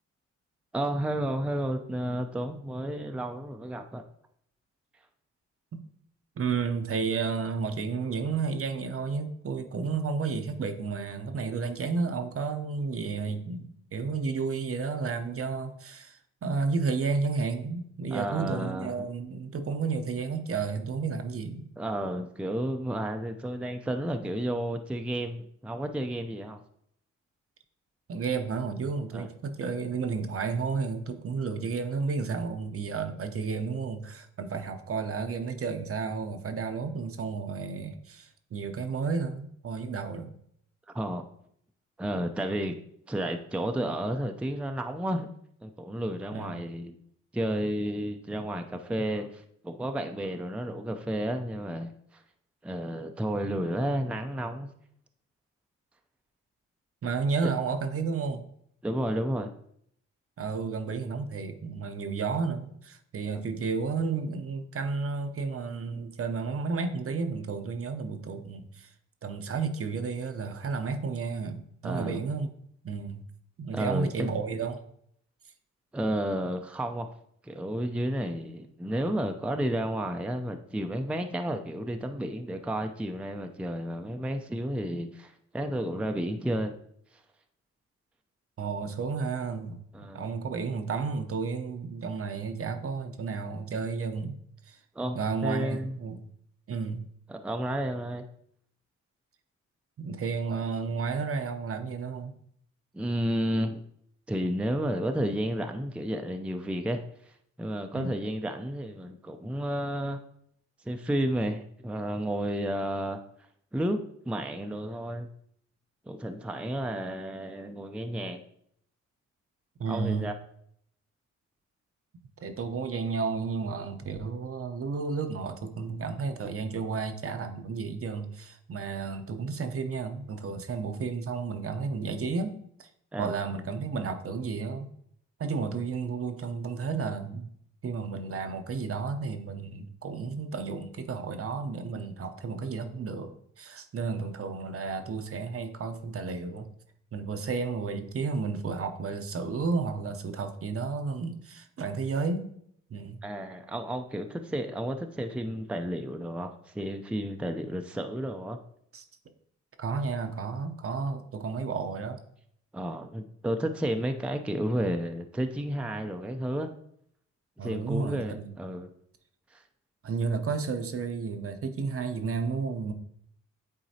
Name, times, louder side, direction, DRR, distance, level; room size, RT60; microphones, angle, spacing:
voice 1, 0.7-4.0 18.1-19.1 21.8-26.6 29.1-29.3 40.9-41.2 42.0-42.8 43.1-45.3 45.6-46.9 47.3-52.2 52.6-54.7 58.8-59.5 71.8-72.2 73.7-74.3 75.9-77.1 77.4-86.7 89.9-90.3 95.0-96.0 97.3-98.2 102.9-103.8 104.3-110.2 110.8-113.2 113.7-115.3 116.1-118.4 119.9-120.3 133.1-133.3 153.2-158.6 162.7-166.7 167.6-168.9 169.5-169.6, right 1 dB, 5° right, 6 dB, 0.5 m, -32 dB
voice 2, 6.4-21.7 28.1-40.4 46.3-46.6 57.0-58.5 60.4-68.9 69.2-72.5 72.8-73.2 73.6-74.8 88.6-89.8 90.1-94.4 94.7-94.8 95.1-96.3 96.7-97.0 100.0-102.3 107.9-108.1 119.8-120.3 122.4-132.5 132.8-132.9 133.2-134.9 135.4-137.5 137.8-146.7 147.1-152.5 152.9-153.2 158.9-159.0 159.8-162.2 167.6-168.5 170.0-172.9, right 5 dB, 50° right, 7 dB, 0.7 m, -32 dB
9.1 x 3.9 x 2.8 m, 0.68 s
cardioid pair, 70°, 30 cm